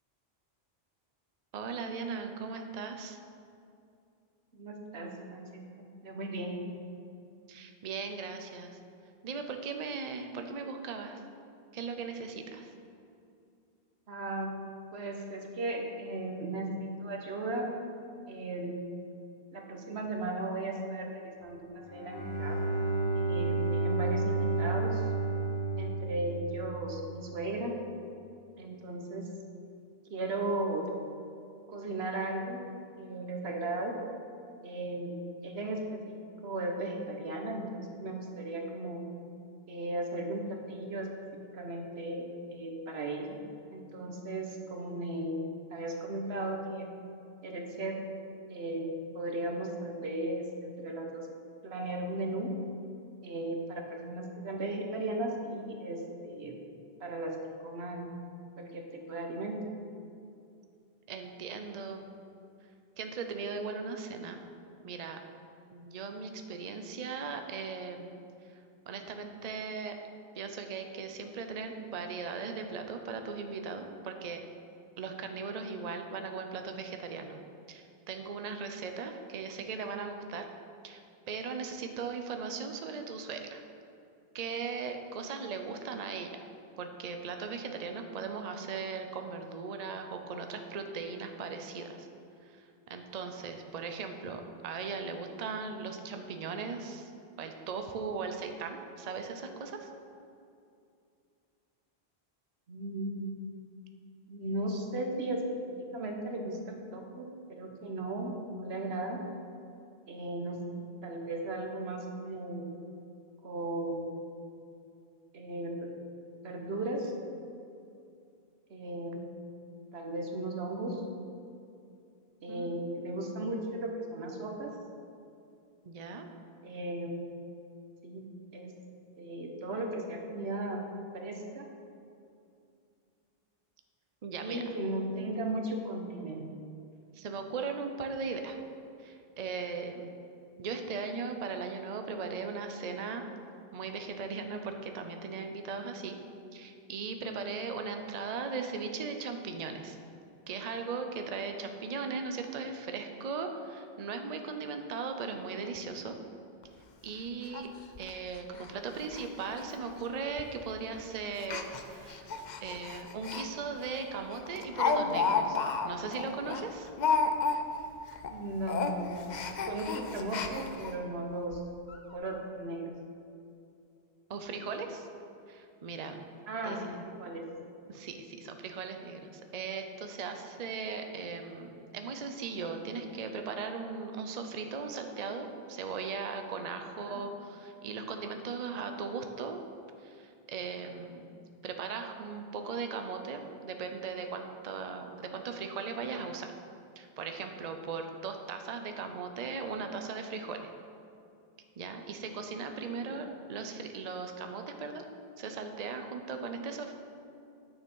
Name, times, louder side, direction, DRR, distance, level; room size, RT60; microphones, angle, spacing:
voice 1, 1.5-3.2 7.5-8.8 9.2-11.2 11.7-12.7 61.1-62.1 63.0-64.4 64.8-65.2 65.7-68.1 68.4-68.6 68.9-69.9 70.3-74.4 75.0-77.4 77.7-80.5 80.8-81.0 81.3-83.6 84.3-86.4 86.8-92.1 92.4-97.1 97.4-99.9 122.5-122.9 125.8-126.3 134.2-134.6 137.1-138.6 139.0-140.1 140.6-143.2 143.7-146.2 146.5-150.0 150.5-156.1 157.0-157.7 158.0-162.3 162.6-166.9 174.3-175.1 175.5-176.2 176.6-177.0 177.9-189.6 190.0-191.3 191.6-196.5 197.0-200.7 201.8-205.0 205.4-206.9, right 5 dB, 45° right, 5 dB, 0.7 m, -38 dB
voice 2, 4.5-6.6 14.1-14.5 14.9-17.7 18.3-18.8 19.5-22.7 23.1-25.1 25.8-27.8 28.6-29.3 30.1-30.9 31.7-32.6 33.0-34.0 34.6-35.1 35.4-36.2 36.4-39.1 39.7-41.1 41.5-43.4 43.7-45.4 45.7-46.9 47.4-48.0 48.5-51.3 51.6-52.6 53.2-56.5 57.0-57.3 57.6-58.1 58.6-59.6 102.7-103.3 104.3-105.4 105.9-109.3 110.1-112.7 113.4-114.2 115.3-115.9 116.4-117.1 118.7-119.2 119.9-121.0 122.4-124.8 126.6-127.4 128.0-128.2 128.5-128.7 129.2-130.8 131.1-131.7 134.4-136.5 168.3-169.4 169.7-171.6 172.1-172.9 176.5-177.5 187.0-187.2 203.0-203.3, right 2 dB, 85° right, 2 dB, 1.4 m, -36 dB
Bowed string instrument, 21.8-26.8, right 2 dB, 30° left, 1.8 m, -31 dB
Speech, 156.6-156.7 157.1-157.2 157.5-157.6 158.0-158.1 158.6-158.7 159.0-159.2 159.5-159.6 160.4-160.6 161.4-163.5 163.8-163.9 164.3-167.9 168.1-168.3 168.6-170.9 171.5-171.6 171.9-172.0, left 4 dB, 50° left, 0.7 m, -32 dB
9.5 x 6.7 x 5.4 m, 2.5 s
omnidirectional pair, 1.0 m